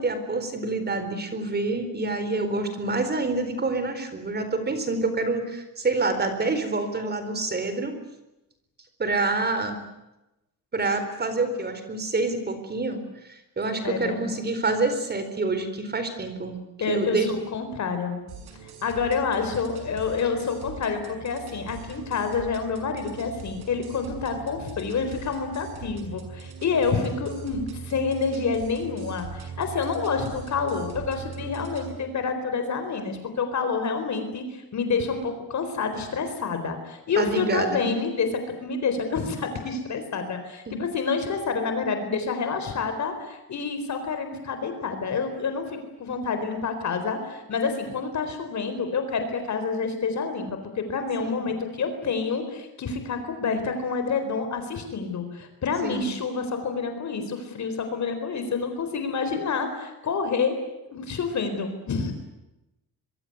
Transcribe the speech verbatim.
ter a possibilidade de chover, e aí eu gosto mais ainda de correr na chuva. Eu já estou pensando que eu quero, sei lá, dar dez voltas lá no Cedro para para fazer o quê? Eu acho que uns seis e pouquinho. Eu acho que eu quero conseguir fazer sete hoje, que faz tempo. Que é, eu, eu deixo... sou contrária. Agora eu acho, eu, eu sou contrária, porque assim, aqui em casa já é o meu marido, que é assim, ele quando tá com frio, ele fica muito ativo. E eu fico hum, sem energia nenhuma. Assim, eu não gosto do calor, eu gosto de realmente temperaturas amenas, porque o calor realmente me deixa um pouco cansada e estressada. E tá o frio ligado. Também me deixa, me deixa cansada e estressada. Tipo assim, não estressada, na verdade, me deixa relaxada e só querendo ficar deitada. Eu, eu não fico com vontade de limpar a casa, mas assim, quando tá chovendo, eu quero que a casa já esteja limpa, porque para mim é um momento que eu tenho que ficar coberta com o edredom assistindo. Para mim, chuva só combina com isso, frio só combina com isso. Eu não consigo imaginar correr chovendo.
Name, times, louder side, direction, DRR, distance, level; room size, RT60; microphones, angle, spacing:
voice 1, 0.0-7.9 9.0-9.8 10.7-13.0 13.2-16.6 16.9-17.3 37.2-37.9 40.7-40.8 51.2-51.4 55.8-56.1, right 3 dB, 25° right, 9 dB, 4.3 m, -27 dB
voice 2, 13.8-14.3 16.8-17.3 17.5-18.2 18.6-50.5 50.8-60.5 60.9-62.1, left 5 dB, 50° left, 7 dB, 4.3 m, -28 dB
sound 1, 18.3-32.0, right 6 dB, 85° right, 7.1 m, -41 dB
25.5 x 23.0 x 9.6 m, 0.95 s
wide cardioid pair, 170°, 37 cm